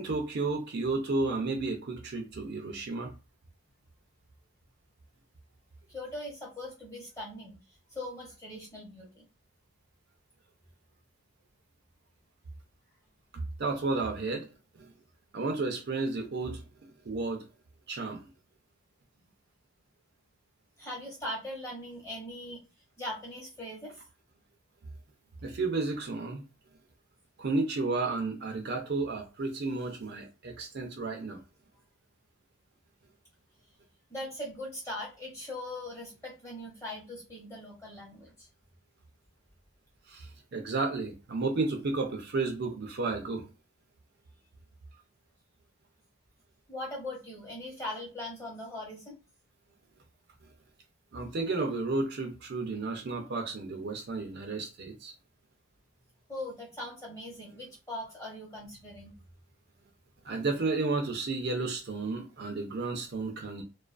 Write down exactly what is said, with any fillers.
Tokyo, Kyoto, and maybe a quick trip to Hiroshima. Kyoto is supposed to be stunning, so much traditional beauty. That's what I've heard. I want to experience the old world charm. Have you started learning any Japanese phrases? A few basics on Konnichiwa and Arigato are pretty much my extent right now. That's a good start. It shows respect when you try to speak the local language. Exactly. I'm hoping to pick up a phrase book before I go. What about you? Any travel plans on the horizon? I'm thinking of a road trip through the national parks in the western United States. Oh, that sounds amazing. Which parks are you considering? I definitely want to see Yellowstone and the Grand Stone Canyon.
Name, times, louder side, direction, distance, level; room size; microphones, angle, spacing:
voice 1, 0.0-3.1 13.6-14.5 14.8-14.9 15.3-16.6 17.1-17.4 17.9-18.2 25.4-26.4 27.4-31.4 40.1-40.3 40.5-43.4 51.1-55.1 60.2-63.6, right 3 dB, 45° right, 0.5 m, -32 dB
voice 2, 5.9-9.2 20.8-22.6 23.0-24.0 34.1-38.5 46.7-49.2 56.3-59.1, left 1 dB, 15° left, 0.8 m, -40 dB
2.3 x 2.3 x 2.4 m
head